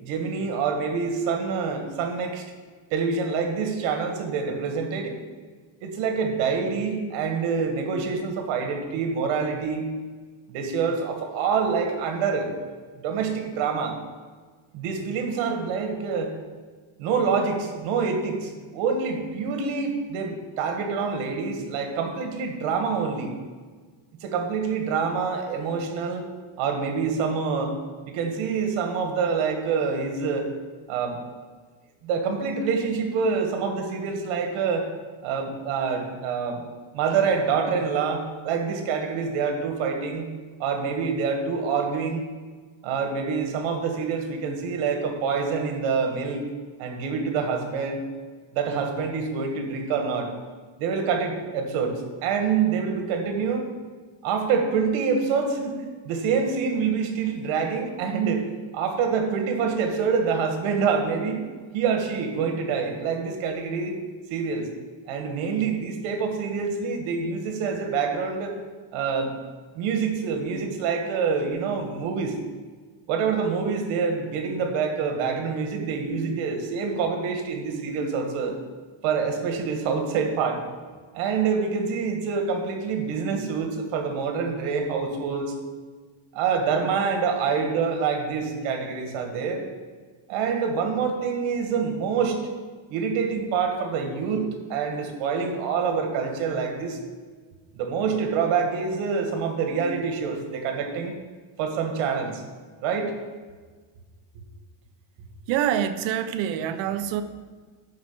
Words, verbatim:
Gemini or maybe Sun, uh, Sun Next television, like these channels they represented. It's like a daily and uh, negotiations of identity, morality, desires of all like under domestic drama. These films are like uh, no logics, no ethics, only purely they targeted on ladies, like completely drama only. It's a completely drama, emotional, or maybe some uh, you can see some of the like uh, is uh, um, the complete relationship. Uh, some of the serials like uh, uh, uh, uh, mother and daughter-in-law, like these categories, they are two fighting, or maybe they are two arguing, or maybe some of the serials we can see like a poison in the milk and give it to the husband. That husband is going to drink or not. They will cut it episodes and they will be continue after twenty episodes. The same scene will be still dragging, and after the twenty-first episode, the husband or maybe he or she going to die. Like this category serials, and mainly these type of serials they use this as a background uh, music. Uh, music's like uh, you know movies. Whatever the movies they are getting the back uh, background music, they use it uh, same copy paste in these serials also for especially south side part. And uh, we can see it's uh, completely business suits for the modern day households. Uh, Dharma and Ayuda, like these categories are there. And one more thing is the most irritating part for the youth and spoiling all our culture like this. The most drawback is uh, some of the reality shows they conducting for some channels, right? Yeah, exactly. And also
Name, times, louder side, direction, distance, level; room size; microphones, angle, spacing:
voice 1, 0.0-2.4 2.9-5.2 5.8-9.9 10.5-12.5 12.9-14.0 14.7-16.3 17.0-23.3 24.2-26.3 26.6-27.7 28.1-30.5 30.9-31.2 32.0-34.9 35.2-36.6 36.9-40.3 40.6-42.2 42.8-46.4 46.8-48.0 48.5-50.3 50.8-53.7 54.2-58.5 58.7-61.4 61.7-64.0 64.3-64.7 65.1-68.5 68.9-69.3 69.8-72.4 73.1-78.6 79.0-80.6 81.1-85.5 86.3-89.7 90.3-92.4 92.9-97.0 97.7-101.1 101.6-102.4 102.8-103.1, right 5 dB, 85° right, 1.8 m, -26 dB
voice 2, 105.5-107.2, right 10 dB, 70° right, 0.9 m, -26 dB
10.5 x 4.7 x 6.7 m
cardioid pair, 155°, 47 cm